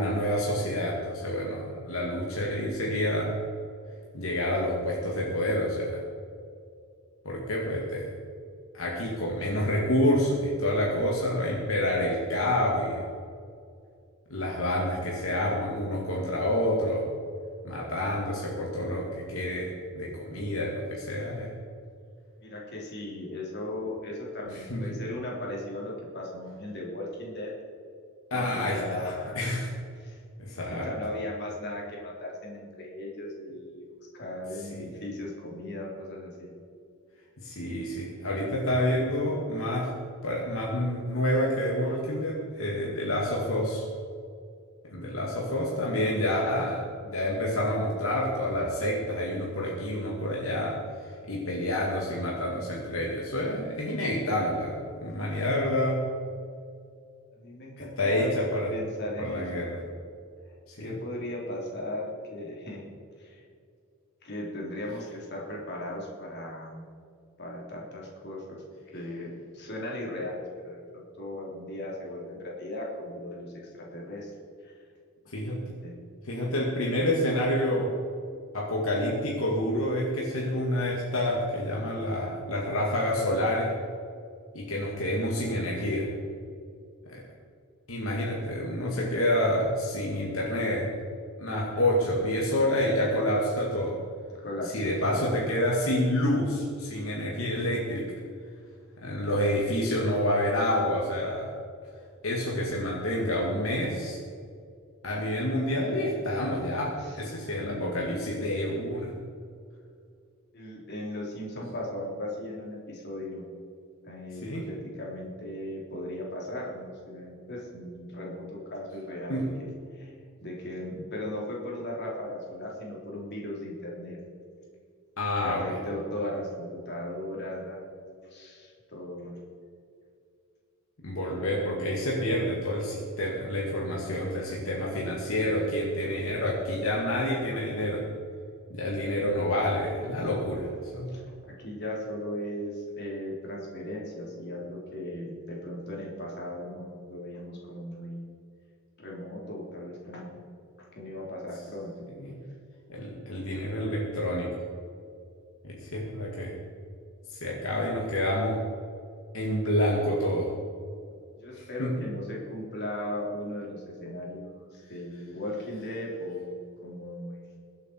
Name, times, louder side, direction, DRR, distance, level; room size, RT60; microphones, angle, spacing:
voice 1, 0.0-3.3 4.1-6.0 7.2-8.1 8.7-13.0 14.3-17.1 17.6-21.5 24.7-24.8 28.3-29.7 30.4-30.9 37.4-39.9 40.2-43.9 44.8-50.8 51.2-56.0 58.0-58.7 59.2-59.8 60.7-60.9 75.3-75.7 76.3-77.9 78.5-83.7 84.5-86.1 87.1-87.2 87.9-90.9 91.4-94.0 94.7-98.1 99.0-101.5 102.2-104.2 105.0-109.1 114.4-114.6 119.3-119.4 125.2-125.8 131.0-138.0 138.7-141.1 152.2-152.3 152.9-154.5 155.6-156.5 157.3-158.6 159.3-160.5 161.5-161.9, left 1 dB, 75° left, -3 dB, 2.2 m, -28 dB
voice 2, 22.4-27.5 28.3-29.4 29.9-30.2 30.6-33.9 34.1-36.5 45.5-45.9 57.3-58.3 58.7-59.7 60.8-62.1 62.3-62.9 63.2-63.4 64.2-66.9 67.4-68.6 68.9-70.4 70.6-74.3 74.6-74.7 75.8-76.0 91.7-91.9 94.4-95.3 107.0-107.2 107.6-108.1 110.5-113.4 114.0-120.1 120.4-124.2 125.4-129.3 131.0-131.8 141.1-148.2 149.0-150.4 151.0-151.9 161.4-167.6, left 1 dB, 50° left, -2 dB, 3.5 m, -37 dB
22.5 x 8.2 x 4.7 m, 2.3 s
head